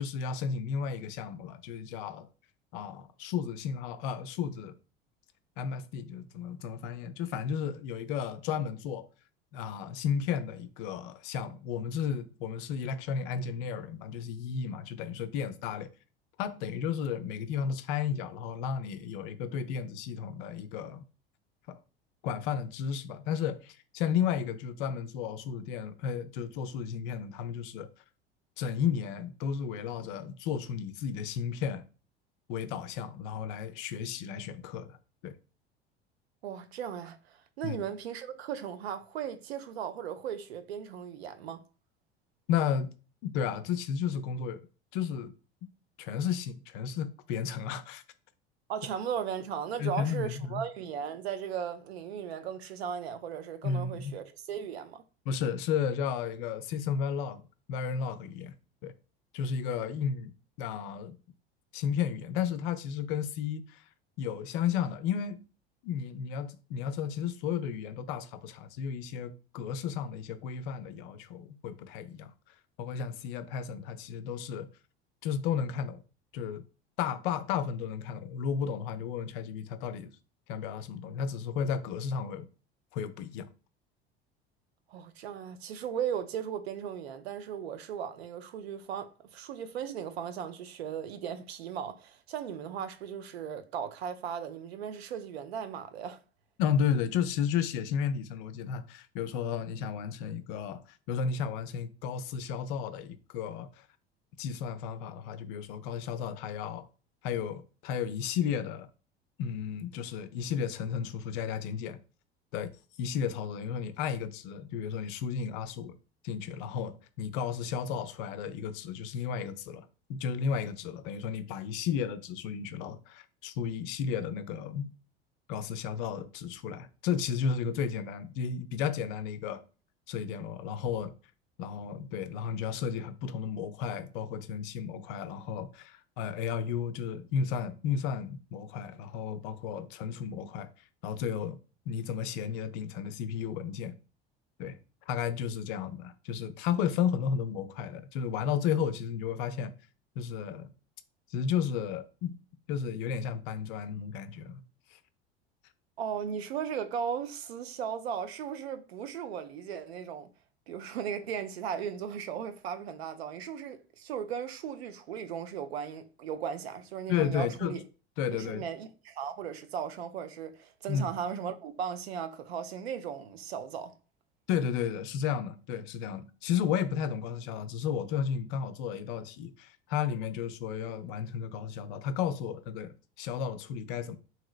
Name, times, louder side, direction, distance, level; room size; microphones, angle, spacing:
voice 1, 0.0-2.3 2.7-4.7 5.6-9.1 9.5-15.9 16.4-21.1 21.7-21.8 22.2-27.9 28.6-31.8 32.5-35.0 35.2-35.3 37.6-37.8 42.5-42.9 43.2-44.6 44.9-45.3 46.0-48.0 49.8-50.6 53.6-54.1 55.3-57.4 57.7-58.5 58.8-58.9 59.3-61.2 61.7-63.8 64.2-65.4 65.8-72.3 72.8-74.7 75.2-76.0 76.3-76.6 77.0-80.1 80.5-82.5 82.9-83.5 96.6-103.9 104.4-106.9 107.2-108.9 109.4-112.0 112.5-112.7 113.0-115.9 116.2-124.9 125.5-129.6 130.1-131.1 131.6-140.7 141.0-141.6 141.9-144.0 144.6-144.8 145.1-149.7 150.2-150.7 151.3-152.4 152.7-154.6 154.9-155.0 167.1-167.8 168.2-168.6 170.9-171.1 174.5-184.2, left 7 dB, 55° left, 0.4 m, -33 dB
voice 2, 36.4-41.6 48.7-55.0 84.9-96.2 156.0-160.3 160.7-167.8 168.4-173.9, right 8 dB, 75° right, 0.5 m, -37 dB
2.9 x 2.8 x 2.4 m
figure-of-eight pair, 70°, 31 cm